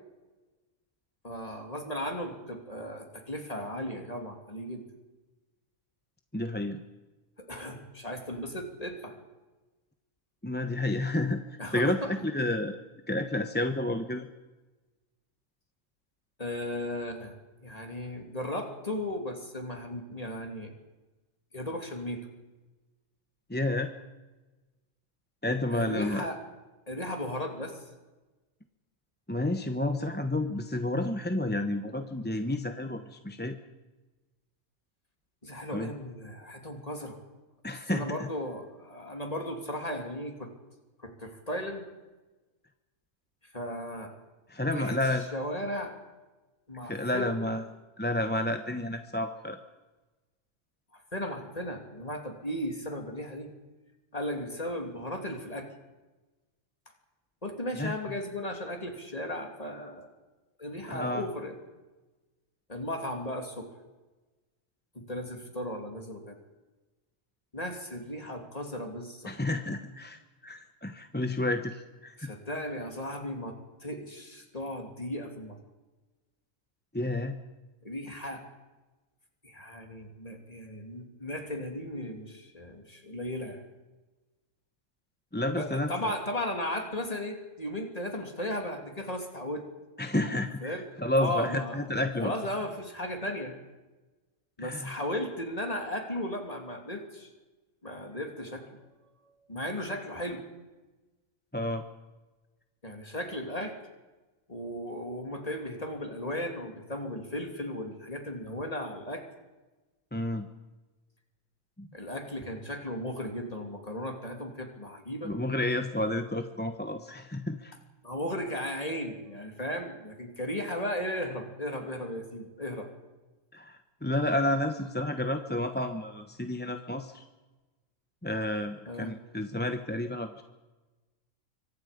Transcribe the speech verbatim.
فغصب عنه بتبقى تكلفة عالية طبعا، عالية جدا. دي حقيقة. مش عايز تنبسط ادفع. ما دي حقيقة. أنت جربت أكل كأكل آسيوي طب قبل كده؟ آه، يعني جربته بس ما هم- يعني يا دوبك شميته. ياه! يعني أنت ما لما الريحة الريحة بهارات بس. ماشي، ما هو بصراحة عندهم بس بهاراتهم حلوة، يعني بهاراتهم دي ميزة حلوة مش مش عيب. بس حلو ايه، فاهم؟ ريحتهم قذرة. بس انا برضو انا برضو بصراحة يعني ايه، كنت كنت في تايلاند. فلا ما ريحة لا الشوارع لا لا معفنة. ما لا لا ما لا الدنيا هناك صعبة فعلا. معفنة معفنة يا جماعة، طب ايه السبب الريحة دي؟ قال لك بسبب البهارات اللي في الاكل. قلت ماشي يا لا عم، جايز يكون عشان اكل في الشارع فالريحة اه اوفر يعني. المطعم بقى الصبح، كنت نازل فطار ولا نازل غدا، نفس الريحة القذرة بالظبط. مش واكل. صدقني يا صاحبي ما تطقش تقعد دقيقة في المطعم. ياه! ريحة يعني يعني نتنة دي مش مش قليلة يعني. لا بس ب- انا طبعا بصراحة طبعا انا قعدت مثلا ايه يومين ثلاثة مش طايقها، بعد كده خلاص اتعودت. فاهم. خلاص بقى، اه هات ما هات الاكل بقى. خلاص اه ما فيش حاجة تانية. بس حاولت ان انا اكله، لا ما ما قدرتش. ما قدرتش اكله مع انه شكله حلو. اه يعني شكل الاكل، و- وهم تقريبا بيهتموا بالالوان وبيهتموا بالفلفل والحاجات الملونه على الاكل. امم الاكل كان شكله مغري جدا، والمكرونه بتاعتهم كانت بتبقى عجيبه. مغري ايه يا اسطى؟ بعدين انت قلت طبعا خلاص. هو مغري كعين يعني فاهم، لكن كريحه بقى ايه، اهرب اهرب اهرب يا سيدي اهرب. لا لا انا عن نفسي بصراحة جربت مطعم صيني هنا في مصر. آه اه كان في الزمالك تقريبا ولا مش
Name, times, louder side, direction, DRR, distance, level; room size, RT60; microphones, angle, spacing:
voice 1, 1.2-4.8 7.4-9.1 11.6-11.9 16.4-17.3 17.6-20.7 21.5-22.3 25.7-26.4 26.9-27.8 35.4-37.2 37.9-40.5 41.0-41.9 43.5-44.1 44.7-45.0 45.3-45.9 46.7-47.3 50.9-53.5 54.1-55.7 57.4-60.1 60.6-61.6 62.7-63.7 64.9-66.4 67.5-69.3 72.2-73.5 73.8-75.6 77.8-78.4 79.4-83.6 85.5-89.6 90.6-90.9 91.2-91.8 92.2-93.5 94.6-97.3 97.8-98.8 99.5-100.4 102.8-103.8 104.5-109.2 111.9-115.3 118.0-122.9 128.9-129.1, left 1 dB, 25° left, 3 dB, 3.2 m, -36 dB
voice 2, 6.3-6.8 10.4-11.4 11.7-12.8 13.1-14.3 23.5-23.9 25.4-26.3 29.3-33.6 35.7-35.9 37.6-38.3 44.5-45.2 46.8-47.6 48.0-49.6 57.8-58.0 60.9-61.3 69.2-72.3 76.9-77.4 85.3-86.1 90.0-92.3 94.6-94.9 101.5-101.8 110.1-110.5 111.8-111.9 115.2-117.8 123.5-127.2 128.2-130.4, left 1 dB, 10° left, 7 dB, 1.0 m, -30 dB
27.0 x 24.5 x 5.3 m, 1.2 s
omnidirectional pair, 1.5 m